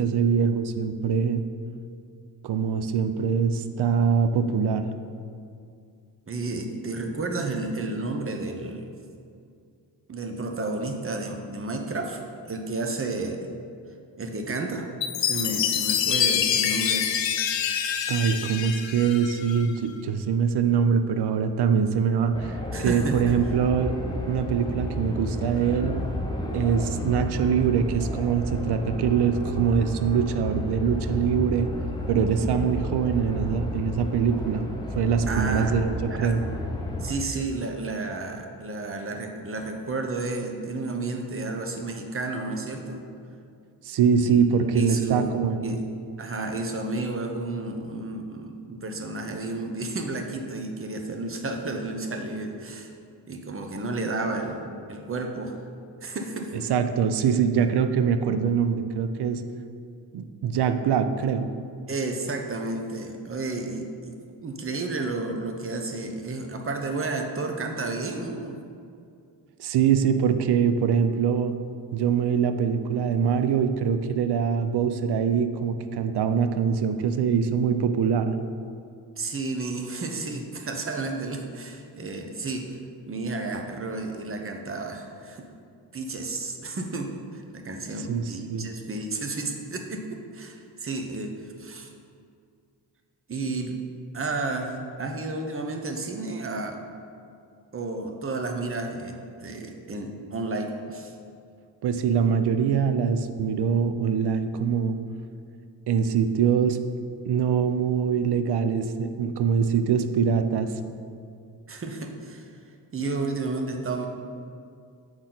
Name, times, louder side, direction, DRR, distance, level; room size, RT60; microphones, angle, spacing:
voice 1, 0.0-1.4 2.4-4.9 18.1-23.9 24.3-26.0 26.5-31.7 32.1-34.6 34.9-36.4 43.8-45.8 56.7-59.4 60.1-61.5 69.6-71.5 71.9-78.4 88.1-88.7 101.8-105.0 105.9-106.8 107.3-110.7, right 7 dB, 65° right, 9 dB, 0.5 m, -23 dB
voice 2, 6.3-8.9 10.1-13.5 14.2-14.9 15.2-17.1 22.7-23.4 35.3-35.8 36.2-36.3 37.0-43.0 44.3-44.4 44.8-45.3 45.6-45.8 46.2-52.9 53.3-55.6 56.0-56.7 61.9-68.6 79.2-82.8 83.1-85.5 85.9-91.9 93.3-93.8 94.1-96.8 97.7-101.1 111.7-112.5 112.9-114.1, right 2 dB, 30° right, 3 dB, 0.8 m, -32 dB
Chime, 15.0-19.6, left 9 dB, 80° left, 0.6 m, -26 dB
sound 1, 22.3-37.1, left 1 dB, 10° left, 0.6 m, -32 dB
7.8 x 4.3 x 3.9 m, 2.4 s
cardioid pair, 80°, 43 cm